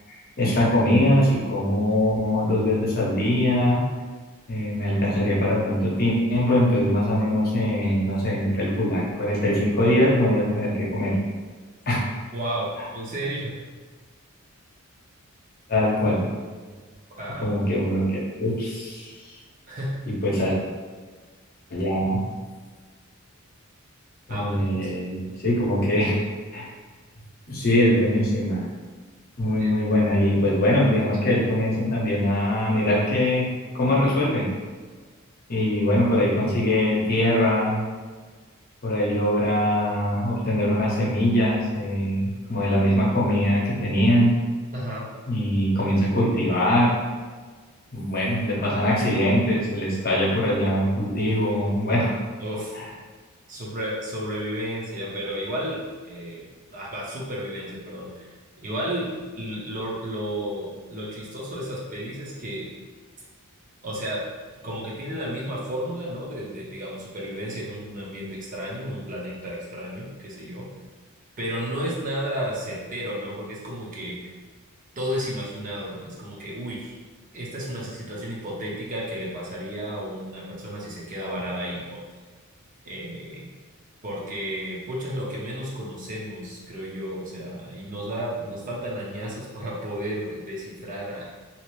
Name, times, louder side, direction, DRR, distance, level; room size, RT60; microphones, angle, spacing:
voice 1, 0.4-3.8 4.5-11.2 11.9-12.0 15.7-16.2 17.4-19.1 20.1-20.6 21.7-22.2 24.3-26.2 26.5-26.6 27.5-28.7 29.4-33.5 33.7-34.5 35.5-37.8 38.8-44.3 45.3-46.9 47.9-52.1, left 1 dB, 45° left, -5 dB, 0.8 m, -22 dB
voice 2, 12.3-13.5 17.2-17.5 19.7-20.0 24.3-24.9 29.6-29.7 44.7-45.1 48.8-49.2 52.4-52.8 53.5-58.3 58.6-59.1 59.3-62.7 63.8-64.2 64.6-70.7 71.4-74.3 75.0-76.9 77.3-82.0 82.8-83.5 84.0-91.3, equal, 35° right, -5 dB, 0.6 m, -32 dB
2.8 x 2.5 x 3.1 m, 1.4 s
head